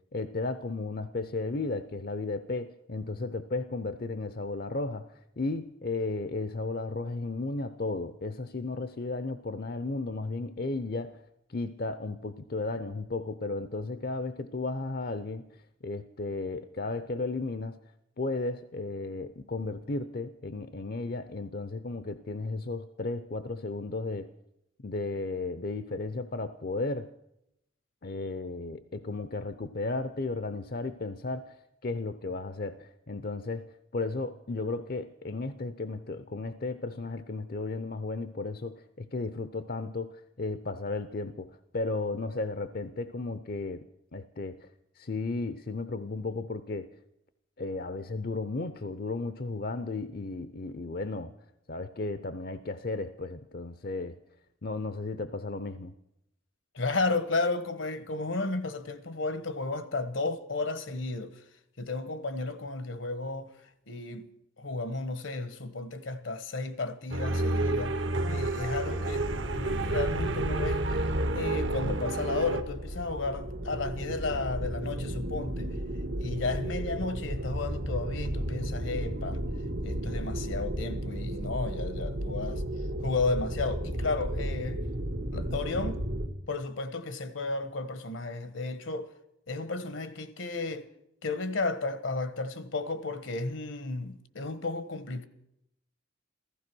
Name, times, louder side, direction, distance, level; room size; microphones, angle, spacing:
voice 1, 0.1-11.2 11.5-17.8 18.2-24.3 24.8-27.1 28.0-43.9 44.1-46.9 47.6-51.3 51.7-54.2 54.6-55.9, left 3 dB, 50° left, 0.6 m, -34 dB
voice 2, 56.7-61.4 61.8-63.5 63.9-64.3 64.6-68.0 68.3-75.7 76.2-79.4 79.8-82.6 83.0-84.9 85.3-86.0 86.5-89.1 89.5-90.9 91.2-95.2, left 3 dB, 75° left, 1.2 m, -33 dB
sound 1, 67.1-72.6, right 2 dB, 70° right, 1.1 m, -30 dB
sound 2, 68.3-86.3, equal, 85° right, 1.8 m, -34 dB
15.5 x 15.0 x 6.1 m
head